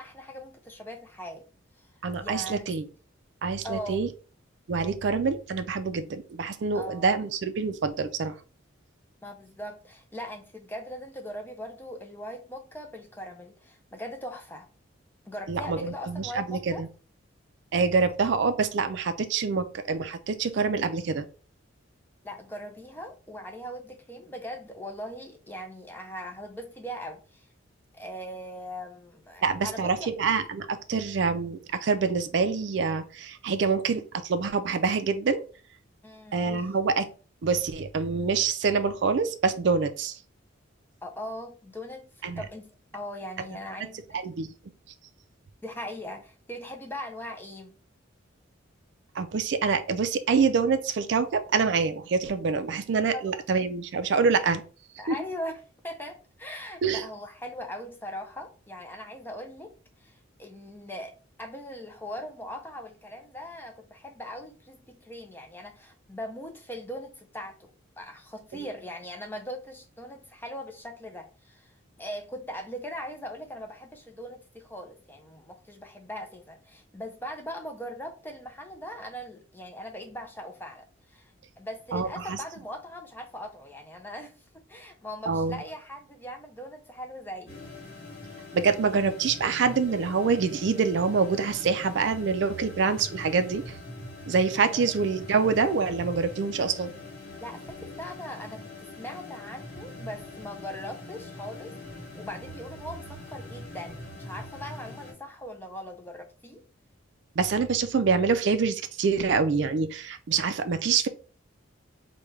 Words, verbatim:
احلى حاجه ممكن تشربيها في الحياه. انا ايس يعني لاتيه. ايس اه لاتيه وعليه كراميل، انا بحبه جدا، بحس انه اه ده مشروبي المفضل بصراحه. ما بالظبط. لا انت بجد لازم تجربي برضو الوايت موكا بالكراميل، بجد تحفه. لا، جربتيها ما قبل كده اصلا جربتهوش وايت قبل موكا؟ كده. آه جربتها اه، بس لا، ما حطيتش مك... ما حطيتش كراميل قبل كده. لا جربيها وعليها ويب كريم بجد والله، يعني ه- هتتبسطي بيها قوي. آم، لا بس انا بصي. تعرفي بقى، انا اكتر آم، اكتر بالنسبه لي آه، حاجه ممكن اطلبها وبحبها جدا. مم. آه هو أك... بصي، مش سينابل خالص، بس دونتس. اه اه دونتس. طب انا انت اه يعني انا انا عايز. دونتس بقلبي. دي حقيقة، انت بتحبي بقى انواع ايه؟ آه، بصي انا بصي اي دونتس في الكوكب انا معايا، وحياة ربنا بحس ان انا طب لا تمام، مش مش هقول له لا. ايوه. لا هو حلو قوي بصراحة، يعني انا عايزة اقولك ان قبل الحوار المقاطعة والكلام ده أنا كنت بحب قوي كريسبي كريم، يعني انا بموت في الدونتس بتاعته. خطير يعني، انا ما دقتش دونتس حلوة بالشكل ده. آه كنت قبل كده عايزه اقول لك انا ما بحبش الدونتس دي خالص، يعني ما كنتش بحبها اساسا. بس بعد بقى ما جربت المحل ده انا يعني انا بقيت بعشقه فعلا. بس اه للاسف بعد بحس. المقاطعه مش عارفه اقطعه يعني انا. ما ما مش اه لاقيه حد بيعمل دونتس حلو زيي. بجد ما جربتيش بقى حد من اللي هو جديد اللي هو موجود على الساحه بقى، من اللوكال براندز والحاجات دي، زي فاتيز آه والجو ده، ولا ما جربتيهمش اصلا؟ لا فاتس ده انا انا كنت سمعت عنه بس ما جربتش خالص. وبعدين بيقولوا ان هو مسكر جدا، مش عارفه بقى المعلومه دي صح ولا غلط، جربتيه؟ بس انا بشوفهم بيعملوا فليفرز كتير قوي يعني. مش عارفه، ما فيش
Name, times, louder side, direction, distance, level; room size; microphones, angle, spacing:
voice 1, 0.0-1.4 1.8-1.9 2.2-2.7 3.6-4.1 6.7-7.1 9.2-14.7 15.3-16.8 22.2-27.5 27.9-30.1 36.0-36.6 41.0-42.1 42.4-44.0 45.6-47.7 53.1-53.2 55.0-67.7 68.0-71.7 72.0-87.6 94.6-94.9 97.4-101.7 102.1-106.6, equal, 10° left, 0.4 m, -40 dB
voice 2, 2.0-2.9 3.4-4.1 4.7-8.4 15.5-16.9 17.7-21.3 29.4-35.4 36.3-37.1 37.4-40.2 42.2-42.4 44.1-44.5 49.2-54.6 55.1-55.2 56.8-57.0 81.9-82.4 85.3-85.6 88.5-93.7 94.3-96.9 107.4-111.1, right 5 dB, 55° right, 0.4 m, -26 dB
sound 1, 87.5-105.1, left 1 dB, 45° left, 1.1 m, -43 dB
4.9 x 2.2 x 3.1 m
head